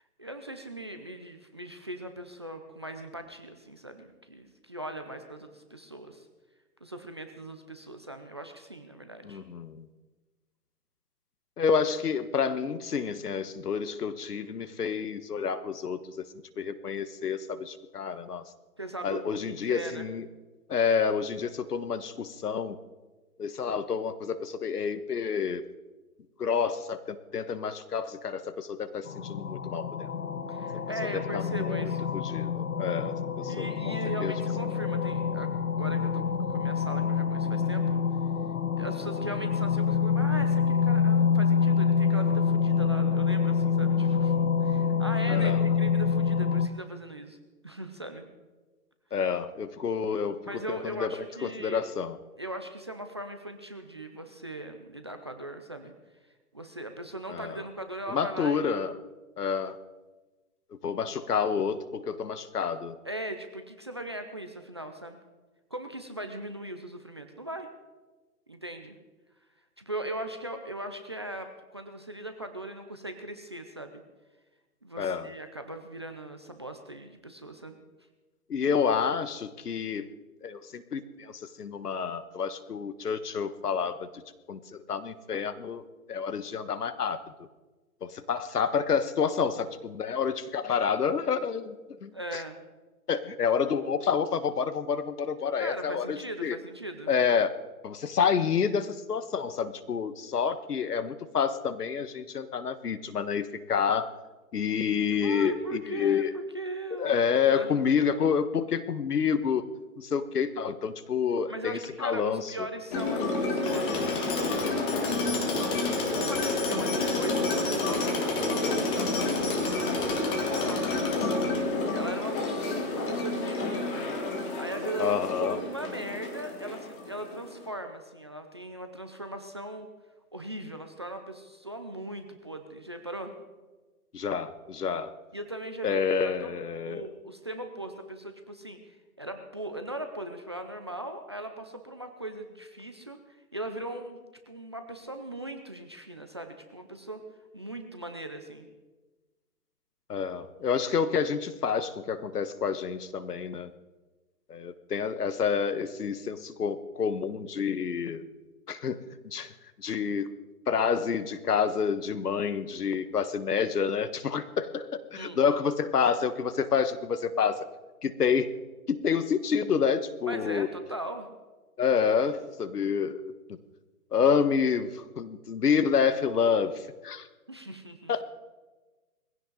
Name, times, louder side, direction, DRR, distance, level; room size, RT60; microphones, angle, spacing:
voice 1, 0.2-6.3 6.8-9.4 18.8-20.1 30.5-32.1 33.4-36.2 36.5-38.0 38.8-44.3 44.6-47.4 47.6-48.2 50.5-51.9 52.4-55.9 56.5-58.6 63.0-65.2 65.7-67.7 68.5-69.0 69.8-74.0 74.8-77.7 92.1-92.6 95.6-97.2 105.2-107.1 107.5-107.7 111.5-114.8 115.7-121.6 121.9-124.1 124.4-129.9 130.3-133.4 135.3-136.0 136.4-136.5 136.9-144.2 144.5-147.3 147.5-148.7 165.2-165.5 170.3-171.3 177.5-178.1, right 1 dB, 20° right, 6 dB, 0.4 m, -39 dB
voice 2, 9.2-9.9 11.6-16.2 16.6-18.4 19.0-20.3 20.7-22.8 23.4-25.6 26.4-30.1 31.0-33.9 34.2-34.3 45.3-45.6 49.1-51.1 51.4-52.2 57.3-57.6 58.1-58.9 59.4-59.8 60.8-63.0 75.0-75.3 78.5-80.1 80.4-84.1 84.5-87.2 88.0-91.8 92.0-92.4 93.1-96.6 97.1-97.5 97.8-104.1 104.5-106.3 106.9-109.6 110.0-112.5 125.0-125.6 134.1-135.1 135.8-137.0 150.1-153.7 154.5-158.2 158.7-159.0 159.2-159.5 159.8-160.3 160.7-167.7 168.0-168.5 168.9-170.7 171.8-173.3 174.1-177.3 178.1-178.2, left 6 dB, 80° left, 13 dB, 1.4 m, -28 dB
sound 1, 29.1-46.7, left 6 dB, 60° left, 1.4 m, -26 dB
sound 2, 112.9-127.7, left 2 dB, 35° left, 3.3 m, -30 dB
Tools, 113.6-121.9, left 4 dB, 10° left, 1.2 m, -33 dB
21.0 x 16.0 x 3.9 m, 1.2 s
hypercardioid pair, 155°, 46 cm